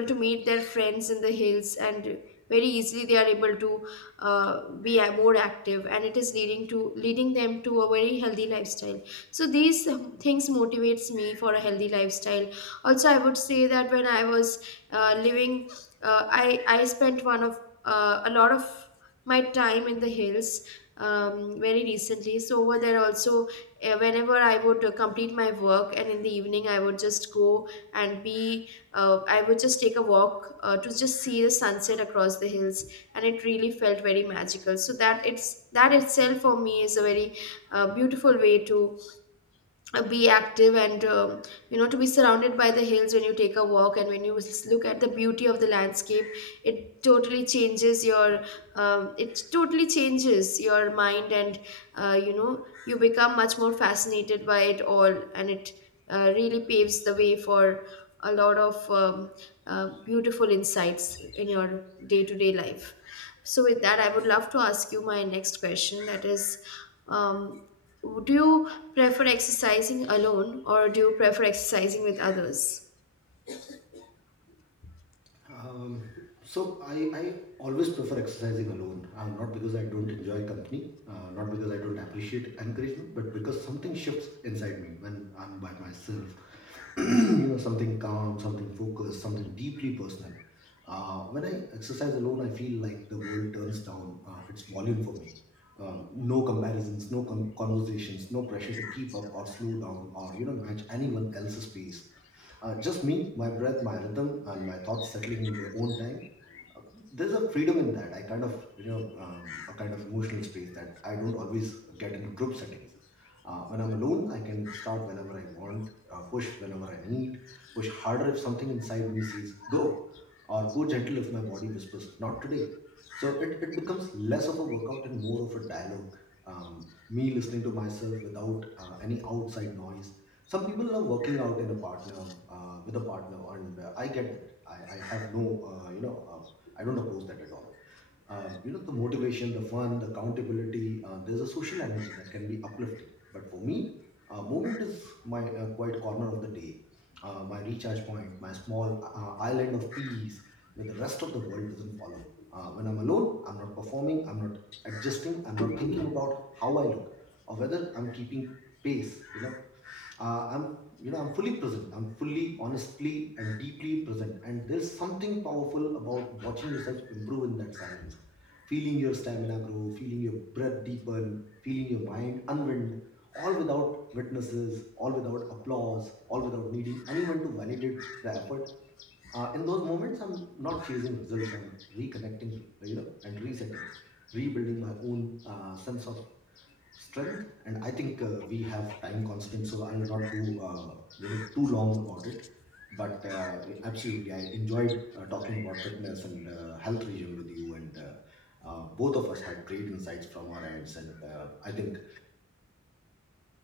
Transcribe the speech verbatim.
to meet their friends in the hills, and very easily they are able to uh, be a- more active, and it is leading to leading them to a very healthy lifestyle. So these um, things motivates me for a healthy lifestyle. Also, I would say that when I was uh, living, uh, i i spent one of uh, a lot of my time in the hills um, very recently. So over there also, uh, whenever I would uh, complete my work, and in the evening I would just go and be uh, I would just take a walk uh, to just see the sunset across the hills, and it really felt very magical. So that it's that itself for me is a very uh, beautiful way to uh, be active, and um, you know, to be surrounded by the hills when you take a walk, and when you s- look at the beauty of the landscape, it totally changes your um, it totally changes your mind, and uh, you know, you become much more fascinated by it all, and it uh, really paves the way for a lot of um, uh, beautiful insights in your day-to-day life. So with that, I would love to ask you my next question, that is, um, do you prefer exercising alone, or do you prefer exercising with others? Um, so I, I always prefer exercising alone, uh, not because I don't enjoy company, uh, not because I don't appreciate encouragement, but because something shifts inside me when I'm by myself. You know, something calm, something focused, something deeply personal. Uh, when I exercise alone, I feel like the world turns down uh, its volume for me. Um, no comparisons, no com- conversations, no pressure to keep up or slow down or you know match anyone else's pace. Uh, just me, my breath, my rhythm, and my thoughts settling in their own time. Uh, there's a freedom in that. I kind of, you know, um, a kind of emotional space that I don't always get in group settings. Uh, when I'm alone, I can start whenever I want, uh, push whenever I need, push harder if something inside me says go, or go gentle if my body whispers not today. So it, it becomes less of a workout and more of a dialogue. Um, me listening to myself without uh, any outside noise. Some people love working out in a partner uh, with a partner, and uh, I get that. I, I have no, uh, you know, uh, I don't oppose that at all. Um, you know, the motivation, the fun, the accountability. Uh, there's a social energy that can be uplifting. But for me, uh, movement is my uh, quiet corner of the day, uh, my recharge point, my small uh, island of peace where the rest of the world doesn't follow. Uh, when I'm alone, I'm not performing, I'm not adjusting, I'm not thinking about how I look or whether I'm keeping pace. You know, uh, I'm you know I'm fully present. I'm fully, honestly, and deeply present. And there's something powerful about watching yourself improve in that silence, feeling your stamina grow, feeling your breath deepen, feeling your mind unwind, all without witnesses, all without applause, all without needing anyone to validate the effort. Uh, in those moments, I'm not chasing results. I'm reconnecting, you know, and resetting, rebuilding my own uh, sense of strength. And I think uh, we have time constant, so I'll not go uh, you know too long about it. But uh, absolutely, I enjoyed uh, talking about fitness and uh, health regime with you, and uh, uh, both of us had great insights from our ends, and uh, I think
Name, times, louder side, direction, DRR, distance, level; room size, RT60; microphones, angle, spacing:
voice 1, 0.0-2.2 2.5-17.5 17.8-18.7 19.3-30.3 30.6-39.1 39.9-55.6 56.1-57.8 58.2-59.3 59.7-67.5 68.0-72.8 73.5-73.8 86.7-86.9 93.2-93.4 98.8-98.9 105.5-105.6 109.5-109.7 114.7-114.8 123.1-123.2 135.0-135.2 154.9-155.0 155.6-156.1 160.0-160.1 173.4-173.5 177.1-177.2 183.7-183.9 191.2-191.5 194.1-194.2 195.7-195.9, left 4 dB, 65° left, 11 dB, 0.8 m, -25 dB
voice 2, 75.4-76.1 76.4-90.3 90.6-95.3 95.8-102.0 102.3-106.2 106.9-112.9 113.2-117.4 117.7-119.9 120.5-122.7 123.2-126.8 127.1-130.1 130.5-134.3 134.6-136.4 136.8-142.9 143.3-143.8 144.3-146.7 147.2-150.4 150.8-152.2 152.5-154.5 154.8-157.0 157.5-158.4 158.8-159.5 159.8-160.7 161.0-168.1 168.7-171.4 171.6-172.9 173.3-178.0 178.2-178.6 179.3-183.8 184.3-186.2 187.0-192.3 192.9-202.2, left 1 dB, 5° right, -4 dB, 3.4 m, -34 dB
16.0 x 10.0 x 4.8 m, 0.81 s
head